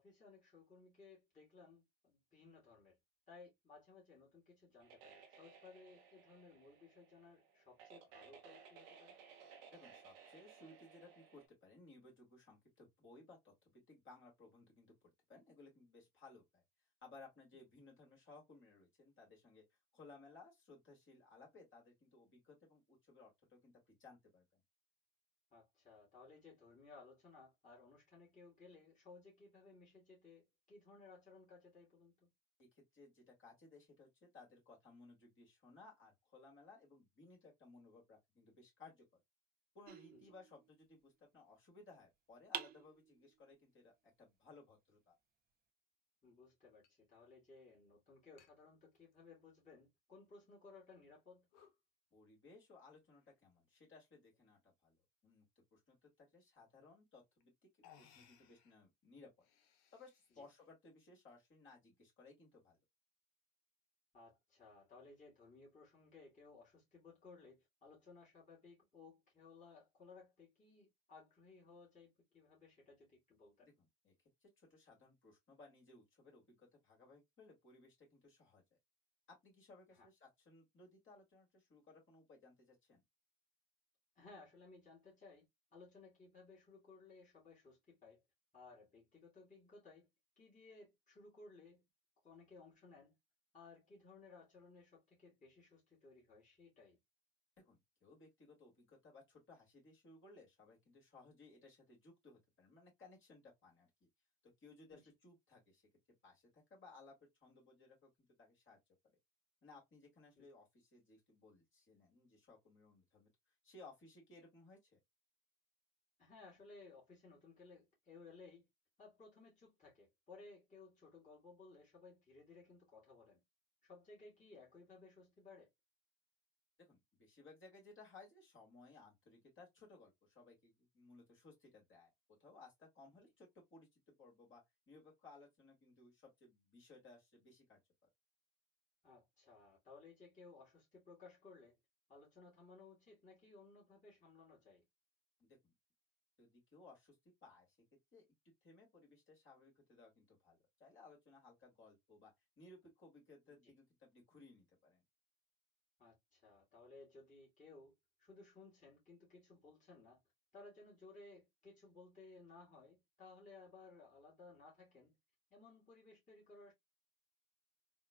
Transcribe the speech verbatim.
অফিসে অনেক সহকর্মীকে দেখলাম ভিন্ন ধর্মের। তাই মাঝে মাঝে নতুন কিছু জানতে পারি। সহজভাবে এ ধর্মের মূল বিষয় জানার সবচেয়ে ভালো উপায় কি হতে পারে? দেখুন, সবচেয়ে শুরুতে যেটা আপনি করতে পারেন, নির্ভরযোগ্য সংক্ষিপ্ত বই বা তথ্যভিত্তিক বাংলা প্রবন্ধ কিন্তু পড়তে পারেন। এগুলো কিন্তু বেশ ভালো উপায়। আবার আপনার যে ভিন্ন ধর্মের সহকর্মীরা রয়েছেন, তাদের সঙ্গে খোলামেলা শ্রদ্ধাশীল আলাপে তাদের কিন্তু অভিজ্ঞতা এবং উৎসবের অর্থটাও কিন্তু আপনি জানতে পারবেন। আচ্ছা, তাহলে এই যে ধর্মীয় আলোচনা আর অনুষ্ঠানে কেউ গেলে সহজে কিভাবে মিশে যেতে কি ধরনের আচরণ কাজে দেয় বলুন তো? এক্ষেত্রে যেটা কাজে দেয় সেটা হচ্ছে তাদের কথা মনোযোগ দিয়ে শোনা আর খোলামেলা এবং বিনীত একটা মনোভাব রাখা কিন্তু বেশ কার্যকর। কোনো রীতি জি। বা শব্দ যদি বুঝতে আপনার অসুবিধা হয়, পরে আলাদাভাবে জিজ্ঞেস করাই কিন্তু এটা একটা ভালো ভদ্রতা। বুঝতে পারছি। তাহলে এই যে নতুন কেউ সাধারণত কিভাবে বুঝবেন কোন প্রশ্ন করাটা নিরাপদ? পরিবেশ ও আলোচনাটা কেমন সেটা আসলে দেখে নেওয়াটা ভালো। উন্মুক্ত প্রশ্নোত্তর থাকলে সাধারণ তথ্যভিত্তিক প্রশ্ন কিন্তু বেশ না- নিরাপদ। তবে জি। স্পর্শকাতর বিষয়ে সরাসরি না জিজ্ঞেস করাই কিন্তু ভালো। আচ্ছা, তাহলে এই যে ধর্মীয় প্রসঙ্গে কেউ অস্বস্তি বোধ করলে আলোচনা স্বাভাবিক ও খোলা খোলা রাখতে কি আগ্রহী হওয়া যায় কিভাবে সেটা যদি একটু বলতেন? দেখুন, এক্ষেত্রে ছোট সাধারণ প্রশ্ন বা নিজের উৎসবের অভিজ্ঞতা ভাগাভাগি করলে পরিবেশটা কিন্তু সহজ হয়। আপনি কি সবাইকে হ্যাঁ, আসলে স্বাচ্ছন্দ্য দিতে আলোচনাটা শুরু করার কোনো উপায় জানতে চাচ্ছেন? হ্যাঁ, আসলে আমি জানতে চাই আলোচনা কিভাবে শুরু করলে সবাই স্বস্তি পায় আর ব্যক্তিগত অভিজ্ঞতায় কি দিয়ে শুরু করলে অনেকে অংশ নেন আর কি ধরনের আচরণে সব থেকে বেশি স্বস্তি তৈরি হয় সেটাই। দেখুন, কেউ ব্যক্তিগত অভিজ্ঞতা বা ছোট্ট হাসি দিয়ে শুরু করলে সবাই কিন্তু সহজেই এটার সাথে যুক্ত হতে পারেন, মানে কানেকশনটা পান আর কি। তো কেউ যদি জি। আসলে চুপ থাকে, সেক্ষেত্রে পাশে থাকা বা আলাপের ছন্দ বজায় রাখাও কিন্তু তাকে সাহায্য করে। মানে আপনি যেখানে আসলে অফিসে যে একটু বলছিলেন যে সহকর্মীরা অন্য ধর্মের, সেই অফিসে কি এরকম হয়েছে? হ্যাঁ, আসলে অফিসে নতুন কেলে কেউ এলেই আ প্রথম এ চুপ থাকে। পরে কেউ ছোট গল্প বললে সবাই ধীরে, ধীরে কিন্তু কথা বলেন। সব জায়গায় কি একইভাবে স্বস্তি বাড়ে? দেখুন, বেশিরভাগ জায়গায় যেটা হয় যে সময়, আন্তরিকতা আর ছোট গল্প সবাইকে কি মূলত স্বস্তিটা দেয়। কোথাও আস্থা কম হলে ছোট্ট পরিচিত পর্ব বা নিরপেক্ষ আলোচনা কিন্তু সবচেয়ে বিষয়টা আসলে বেশি কার্যকর। আচ্ছা, তাহলে এই যে কেউ অস্বস্তি প্রকাশ করলে আলোচনা থামানো উচিত নাকি অন্যভাবে সামলানো যায়? দেখুন, যদি কেউ অস্বস্তি পায়, সেক্ষেত্রে একটু থেমে পরিবেশটা স্বাভাবিক হতে দেওয়া কিন্তু ভালো। চাইলে আলোচনা হালকা গল্প বা নিরপেক্ষ অভিজ্ঞতার জি। দিকেও কিন্তু আপনি ঘুরিয়ে নিতে পারেন। আচ্ছা, তাহলে যদি কেউ শুধু শুনছেন কিন্তু কিছু বলছেন না, তারা যেন জোরে কিছু বলতে না হয়, তাহলে আবার আলাদা না থাকেন, এমন পরিবেশ তৈরি করার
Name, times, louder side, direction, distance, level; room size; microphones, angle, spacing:
voice 1, 0.0-3.0 3.3-9.2 25.5-32.3 40.1-40.3 46.2-51.5 60.3-60.5 64.1-73.7 79.9-80.1 84.2-88.2 88.5-90.1 90.4-91.9 92.2-93.2 93.5-97.0 104.9-105.1 110.4-110.5 116.2-118.7 119.0-123.4 123.8-125.7 139.0-141.8 142.1-144.9 153.5-153.7 156.0-157.9 158.2-160.2 160.5-165.1 165.5-166.7, left 3 dB, 25° left, 1.8 m, -60 dB
sound 1, 4.8-11.5, right 6 dB, 70° right, 0.8 m, -60 dB
voice 2, 9.7-24.6 32.6-39.2 39.7-45.2 52.1-55.0 55.2-59.3 59.9-62.8 73.6-74.1 74.4-78.6 79.3-83.0 97.6-103.9 104.4-105.9 106.2-108.1 108.4-108.8 109.0-109.2 109.6-115.0 126.8-132.1 132.4-137.8 145.4-145.7 146.4-147.8 148.1-148.2 148.6-155.0, left 3 dB, 40° left, 2.0 m, -62 dB
sound 2, 39.9-41.0 42.5-43.5, right 10 dB, 30° right, 0.4 m, -49 dB
sound 3, 45.1-45.2 46.8-46.9 47.3-47.4 48.4-48.5 49.0-49.7 50.3-50.4 51.0-51.2 51.5-51.8 53.0-53.5 54.3-54.7 56.6-56.7 57.4-57.5 57.8-58.8 59.3-60.7, left 9 dB, 60° left, 0.7 m, -67 dB
3.5 x 2.2 x 2.2 m
hypercardioid pair, 65°, 31 cm